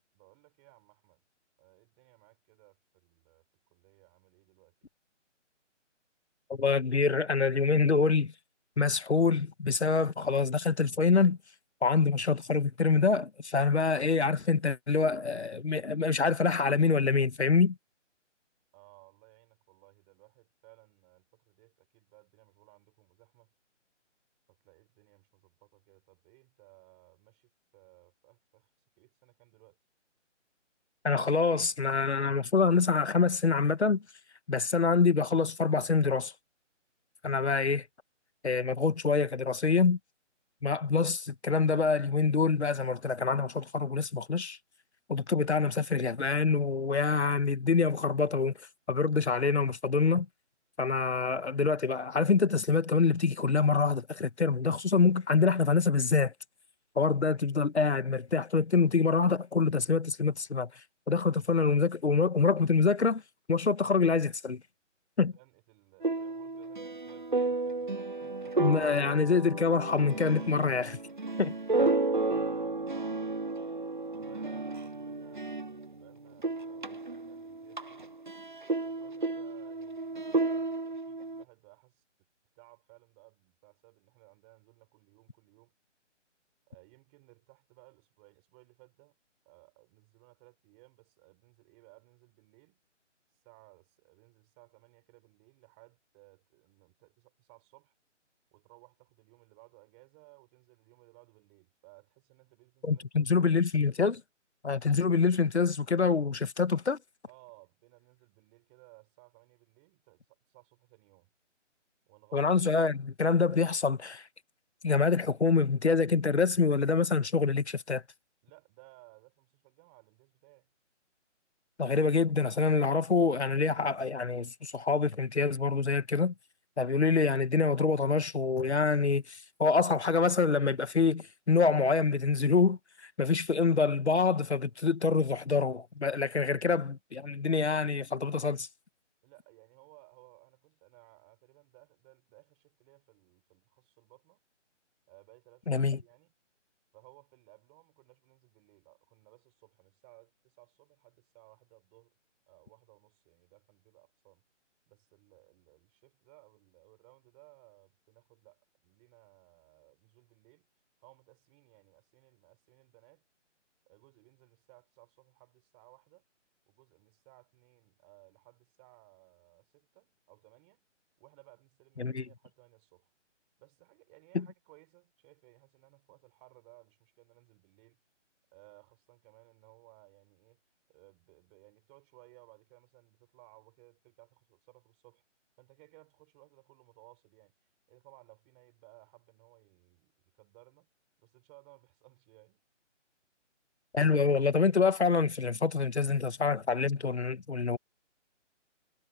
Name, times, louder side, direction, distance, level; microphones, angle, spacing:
voice 1, 0.1-1.2 1.6-3.4 3.7-4.7 18.7-23.5 24.5-28.7 29.0-29.8 65.3-68.6 71.5-71.6 71.9-73.5 74.1-78.1 78.7-82.0 82.5-85.7 86.7-89.2 89.4-92.8 93.4-97.9 98.5-103.7 107.3-111.3 112.1-112.5 112.9-113.0 118.4-120.7 139.2-144.4 145.1-146.3 146.9-152.1 152.5-154.4 154.9-160.7 161.0-163.2 163.9-166.2 166.7-170.8 171.2-173.1 173.6-178.0 178.5-180.6 180.9-185.2 185.6-187.5 187.9-190.9 191.2-192.6, right 27 dB, 10° right, 5.0 m, -60 dB
voice 2, 6.5-8.3 8.8-11.4 11.8-17.8 31.0-34.0 34.5-36.3 37.2-37.9 38.4-40.0 40.6-44.6 45.1-48.5 48.9-50.3 50.8-56.3 57.0-60.7 61.1-63.2 63.5-64.6 65.2-65.3 68.6-71.0 71.4-71.5 102.8-104.2 104.6-107.0 112.3-114.2 114.8-118.0 121.8-126.3 126.8-138.7 145.7-146.0 172.0-172.3 174.3-174.5 193.9-197.8, left 5 dB, 60° left, 1.8 m, -26 dB
sound 1, 66.0-76.0 76.3-81.4, right 3 dB, 40° right, 0.6 m, -33 dB
hypercardioid pair, 175°, 37 cm